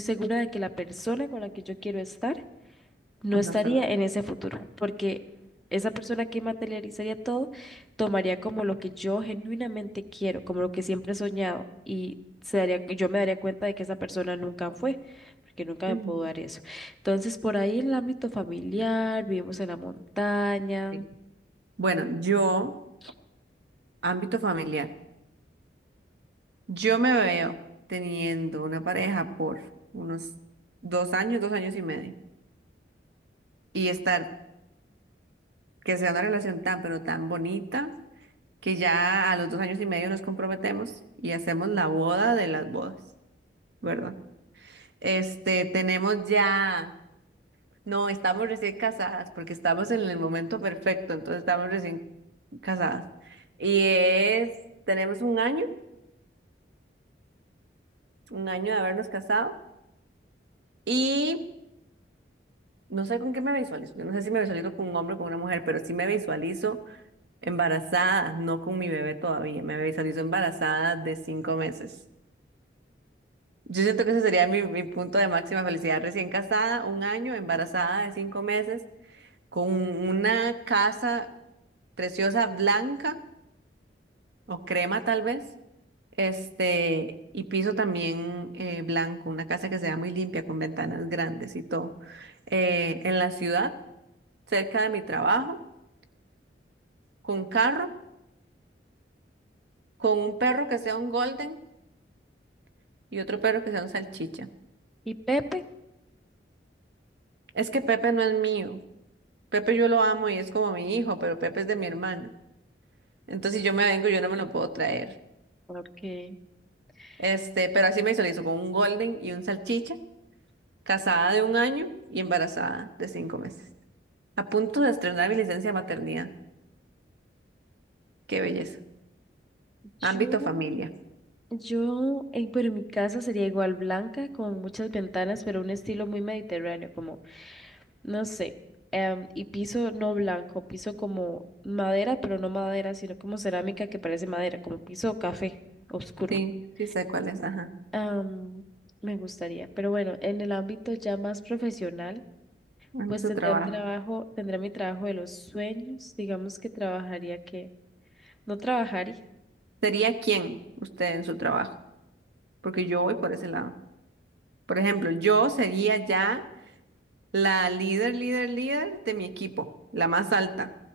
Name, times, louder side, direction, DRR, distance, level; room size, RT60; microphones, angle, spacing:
voice 1, 0.0-2.4 3.2-5.2 5.7-12.1 12.5-15.3 15.6-21.1 23.0-23.1 105.1-105.6 115.7-116.4 117.0-117.2 130.0-130.8 131.5-137.8 138.0-138.5 138.9-145.5 145.9-146.4 147.9-148.6 149.0-152.2 153.1-157.7 158.5-159.1, equal, ahead, 4 dB, 0.7 m, -30 dB
voice 2, 3.3-3.8 15.9-16.2 21.8-22.7 24.0-24.9 26.7-27.6 27.9-29.6 29.9-30.2 30.8-32.1 33.7-34.3 35.8-37.9 38.6-40.9 41.2-42.9 43.8-44.2 44.7-46.9 47.9-52.0 52.6-53.0 53.6-54.5 54.9-55.7 58.3-59.5 60.9-61.4 62.9-67.0 67.4-71.9 73.7-78.8 79.5-81.3 82.0-83.2 84.5-85.4 86.2-93.7 94.5-95.6 97.2-97.9 100.0-101.6 103.1-104.5 107.5-108.8 109.5-112.3 113.3-115.1 117.2-120.0 120.9-123.5 124.4-126.3 128.3-128.8 130.0-130.9 146.3-147.7 152.9-153.8 159.8-161.7 162.6-163.7 164.7-166.4 167.3-170.7, right 3 dB, 70° right, 11 dB, 0.9 m, -27 dB
15.0 x 15.0 x 4.6 m, 0.88 s
head